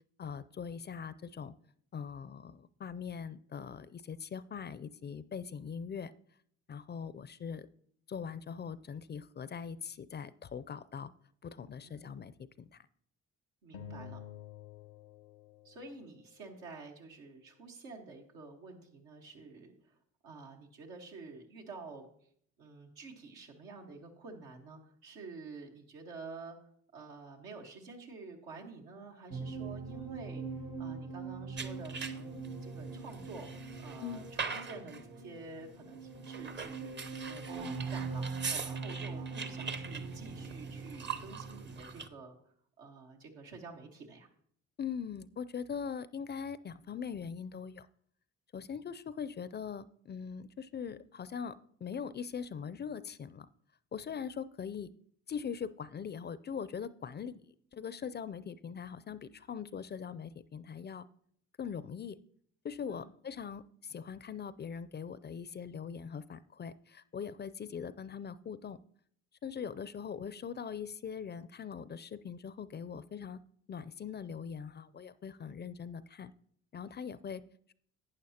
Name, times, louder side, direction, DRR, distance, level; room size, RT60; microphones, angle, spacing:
voice 1, 0.2-1.5 1.9-6.1 6.7-7.7 8.1-11.1 11.4-12.8 34.0-34.3 44.8-47.9 48.5-51.5 51.8-53.5 53.9-54.9 55.3-61.1 61.6-62.2 62.6-68.8 69.4-73.4 73.7-76.3 76.7-77.4, left 7 dB, 30° left, 16 dB, 0.4 m, -41 dB
voice 2, 11.8-12.2 13.6-14.2 15.6-19.9 20.2-22.0 22.6-26.6 26.9-30.4 30.8-33.5 33.8-42.4 42.8-44.3 62.9-63.1, right 3 dB, 90° right, 1 dB, 1.4 m, -49 dB
sound 1, 13.7-16.4, left 8 dB, 90° left, 0.7 m, -50 dB
sound 2, 29.3-42.0, right 4 dB, 70° right, 1.4 m, -42 dB
sound 3, 31.6-32.5 33.0-35.0 36.1-42.1, right 5 dB, 30° right, 0.6 m, -42 dB
11.5 x 8.9 x 2.8 m, 0.63 s
supercardioid pair, 60°, 35 cm